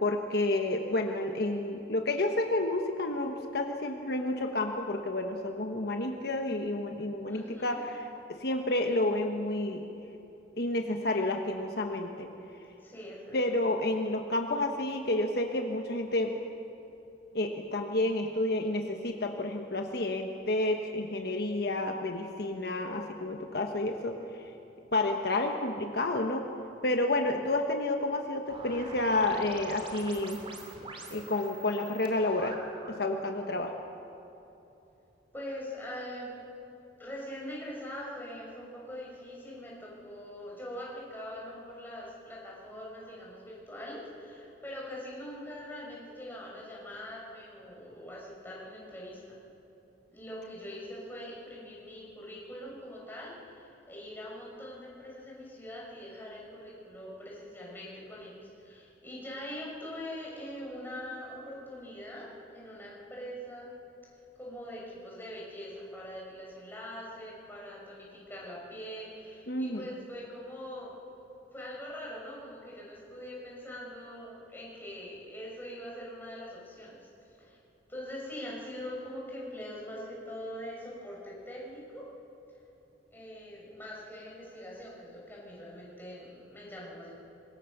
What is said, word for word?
porque, bueno, en, en lo que yo sé que en música no, pues, casi siempre no hay mucho campo, porque, bueno, somos humanistas y, human- y humanística siempre lo ven muy innecesario, lastimosamente. Sí, es verdad. Pero en los campos así, que yo sé que mucha gente eh, también estudia y necesita, por ejemplo, así en tech, ingeniería, medicina, así como en tu caso y eso, para entrar es complicado, ¿no? Pero bueno, ¿tú has tenido, cómo ha sido tu experiencia eh, así eh, con, con la carrera laboral? O sea, buscando trabajo. Pues eh, recién egresada fue, fue un poco difícil, me tocó, yo aplicaba no por las plataformas, digamos, virtuales, pero casi nunca realmente llegaban a llamarme o, o a citarme una entrevista. Lo que yo hice fue imprimir mi currículum como tal e ir a un montón de empresas en mi ciudad y dejar el currículum presencialmente con ellos. Y ya ahí obtuve eh, una oportunidad en una empresa como de equipos de belleza para depilación láser, para tonificar la piel. Y pues Ujú. fue como, fue algo raro, ¿no? Como que yo no estudié pensando en que eso iba a ser una de las opciones. Entonces sí, han sido como que empleos más que todo de soporte técnico, eh, más que de investigación, que es lo que a mí realmente me llama más.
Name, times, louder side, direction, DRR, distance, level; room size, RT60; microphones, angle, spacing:
voice 1, 0.0-9.8 10.6-12.3 13.3-16.3 17.3-24.2 24.9-26.5 26.8-30.4 31.1-32.6 32.8-33.7 69.5-69.8, left 2 dB, 60° left, 4 dB, 1.2 m, -30 dB
voice 2, 7.3-7.8 12.8-13.5 35.3-36.3 37.0-49.4 50.1-63.7 64.4-70.9 71.5-77.1 77.4-77.6 77.9-82.0 83.1-87.1, equal, 10° left, -4 dB, 6.2 m, -43 dB
sound 1, 28.5-33.1, right 2 dB, 35° right, 2.8 m, -45 dB
25.0 x 22.0 x 6.7 m, 2.9 s
head